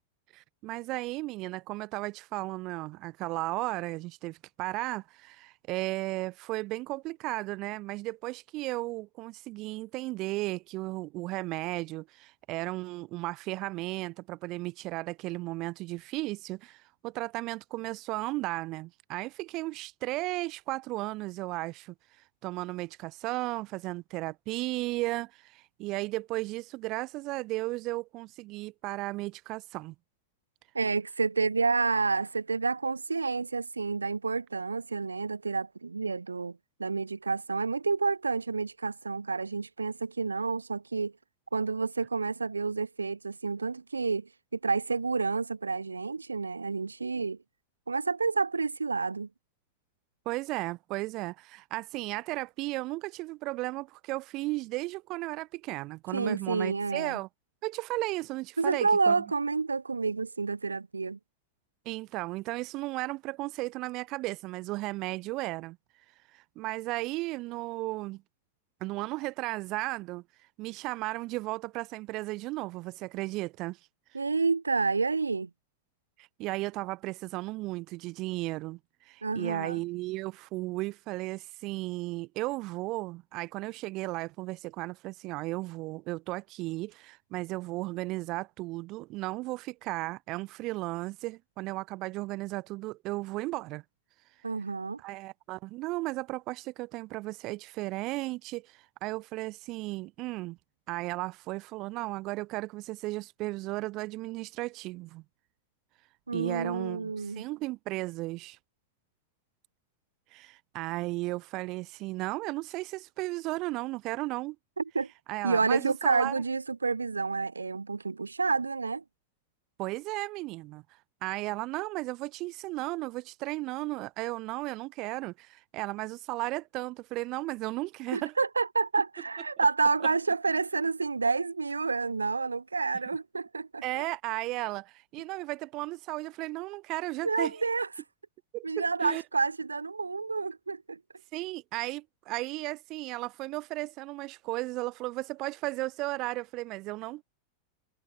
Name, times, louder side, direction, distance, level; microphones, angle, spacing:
voice 1, 0.3-21.9 22.4-29.9 50.3-57.3 57.6-59.1 61.9-65.8 66.3-68.2 68.8-70.2 70.6-73.8 76.2-93.8 95.0-100.6 100.9-105.2 106.3-107.1 107.4-108.6 110.3-114.6 115.3-116.3 119.8-120.8 121.2-128.3 133.8-137.6 138.5-139.2 141.3-147.2, right 20 dB, 40° right, 0.8 m, -35 dB
voice 2, 30.7-41.1 41.5-47.4 47.9-49.3 56.1-57.2 58.6-61.2 74.1-75.5 79.2-79.8 94.4-95.0 106.3-107.5 114.8-115.1 115.4-119.0 128.1-134.0 137.2-137.9 138.6-141.0, right 4 dB, 75° right, 1.0 m, -29 dB
figure-of-eight pair, 90°, 0 cm